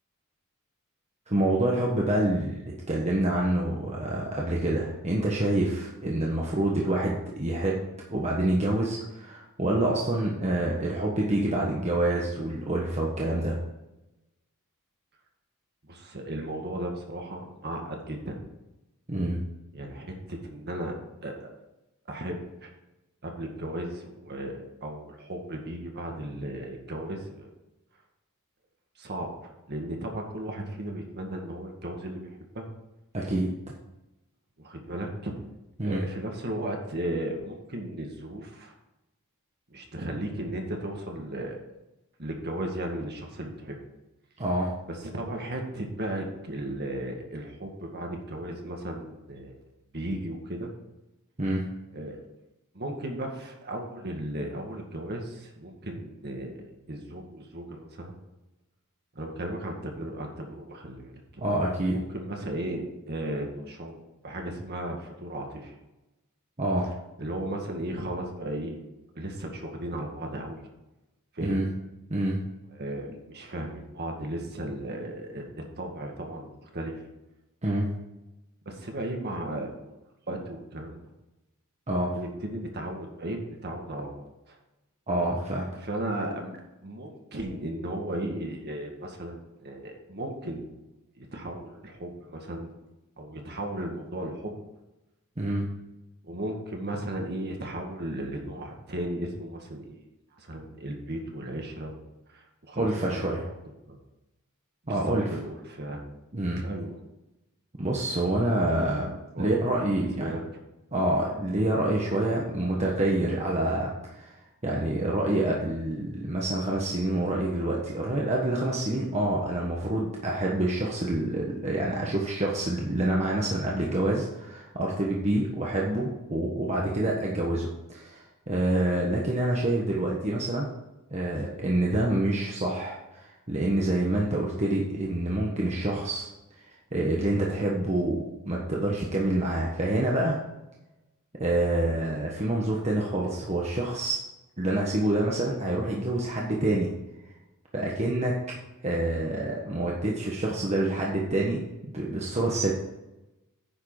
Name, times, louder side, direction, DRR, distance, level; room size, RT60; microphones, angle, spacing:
voice 1, 1.3-7.8 8.1-13.6 19.1-19.4 33.1-33.6 35.8-36.0 44.4-44.7 51.4-51.7 61.4-62.0 66.6-66.9 71.4-71.7 72.1-72.4 77.6-77.9 81.9-82.2 85.1-85.8 95.4-95.6 102.7-103.4 104.9-105.3 106.3-106.6 107.8-109.1 109.4-110.4 110.9-114.3 114.6-130.7 131.1-136.3 136.7-140.4 141.4-144.2 144.6-146.9 147.7-148.3 148.8-152.7, right 1 dB, 30° right, -3 dB, 1.4 m, -27 dB
voice 2, 15.8-18.4 19.7-20.9 21.2-21.5 22.1-22.7 23.2-27.5 29.0-29.3 29.7-32.7 34.6-35.3 35.8-38.7 39.7-41.6 42.2-43.8 44.9-49.5 49.9-50.7 51.9-52.2 52.7-58.1 59.2-61.4 61.9-65.8 67.2-68.8 69.2-70.6 71.3-71.6 72.7-75.4 75.8-76.9 78.7-79.9 80.3-81.0 82.1-84.6 85.8-90.7 91.2-92.7 93.2-94.5 96.2-100.1 100.4-102.0 102.3-103.5 103.9-104.0 104.8-106.1 106.6-107.0 109.3-109.6 109.9-110.4, right 1 dB, 50° right, 2 dB, 2.0 m, -35 dB
9.9 x 6.7 x 4.9 m, 0.97 s
head